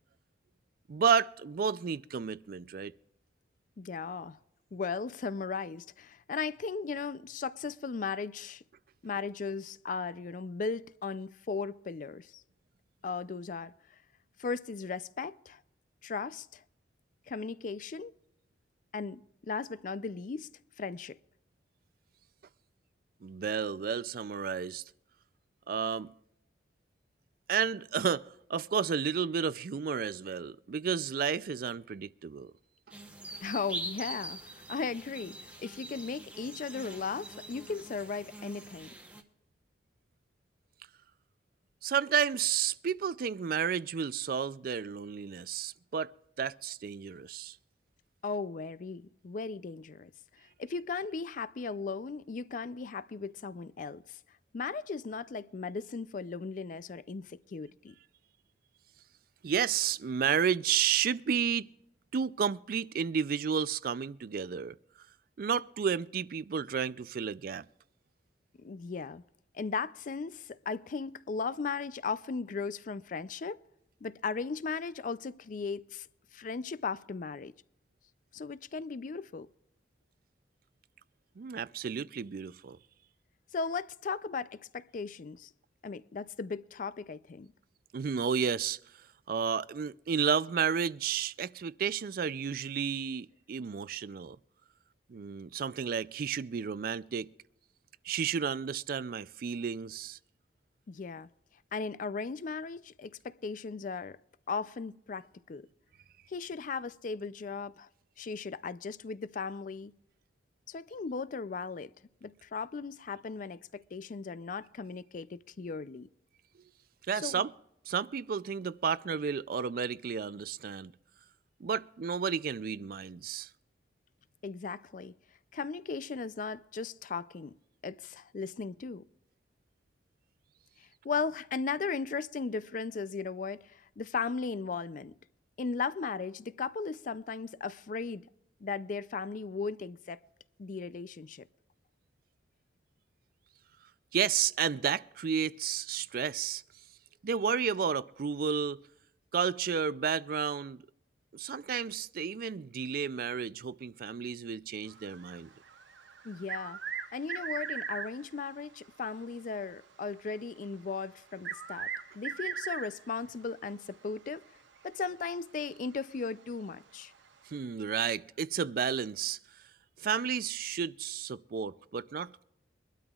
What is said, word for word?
But both need commitment, right? Yeah, well summarized. And I think, you know, successful marriage marriages are, you know, built on four pillars. Uh, those are, first is respect, trust, communication, and last but not the least, friendship. Well, well summarized. Um, and of course, a little bit of humor as well, because life is unpredictable. Oh, yeah, I agree. If you can make each other laugh, you can survive anything. Sometimes people think marriage will solve their loneliness, but that's dangerous. Oh, very, very dangerous. If you can't be happy alone, you can't be happy with someone else. Marriage is not like medicine for loneliness or insecurity. Yes, marriage should be two complete individuals coming together, not two empty people trying to fill a gap. Yeah. In that sense, I think love marriage often grows from friendship, but arranged marriage also creates friendship after marriage. So, which can be beautiful. Hmm, absolutely beautiful. So, let's talk about expectations. I mean, that's the big topic, I think. Mhm, oh, yes. Uh, in in love marriage, expectations are usually emotional. Mm, something like he should be romantic, she should understand my feelings. Yeah. And in arranged marriage, expectations are often practical. He should have a stable job, she should adjust with the family. So I think both are valid, but problems happen when expectations are not communicated clearly. Yeah, So, some some people think the partner will automatically understand, but nobody can read minds. exactly. Communication is not just talking, it's listening too. Well, another interesting difference is, you know what, the family involvement. In love marriage, the couple is sometimes afraid that their family won't accept the relationship. Yes, and that creates stress. They worry about approval, culture, background. Sometimes they even delay marriage, hoping families will change their mind. Yeah. And you know what? In arranged marriage, families are already involved from the start. They feel so responsible and supportive, but sometimes they interfere too much. Hmm, right, it's a balance. Families should support, but not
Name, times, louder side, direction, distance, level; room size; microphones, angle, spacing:
voice 1, 0.9-2.9 23.2-24.8 25.7-26.1 27.5-32.5 41.8-47.6 59.4-61.7 62.1-64.8 65.4-67.6 81.4-82.8 87.9-88.8 89.3-94.4 95.1-97.3 98.0-100.2 117.1-117.5 117.9-120.9 121.6-123.5 144.1-146.6 147.2-148.8 149.3-150.8 151.3-155.5 167.5-169.4 170.0-172.4, right 7 dB, 50° right, 0.3 m, -31 dB
voice 2, 3.8-4.4 4.7-8.6 9.0-12.4 13.0-13.7 14.4-15.6 16.0-16.6 17.3-18.1 18.9-19.2 19.5-20.5 20.8-21.2 33.4-38.9 48.2-50.1 50.6-54.2 54.5-57.9 68.6-69.2 69.5-73.6 74.0-76.1 76.3-77.5 78.3-79.5 83.5-85.5 85.8-87.5 100.9-101.3 101.7-104.2 104.5-105.7 106.3-107.9 108.2-109.9 110.7-111.9 112.2-116.1 117.1-117.4 124.4-125.1 125.5-127.5 127.8-129.0 131.0-135.1 135.6-138.2 138.6-140.2 140.6-141.5 156.2-164.4 164.8-167.1, left 5 dB, 45° left, 0.4 m, -37 dB
sound 1, 32.9-39.2, right 1 dB, 10° right, 0.9 m, -43 dB
sound 2, 154.9-158.2 160.6-160.7 161.4-163.1 164.8-164.9 165.2-165.3 167.1-167.2, right 7 dB, 80° right, 0.9 m, -38 dB
23.5 x 12.5 x 2.4 m
head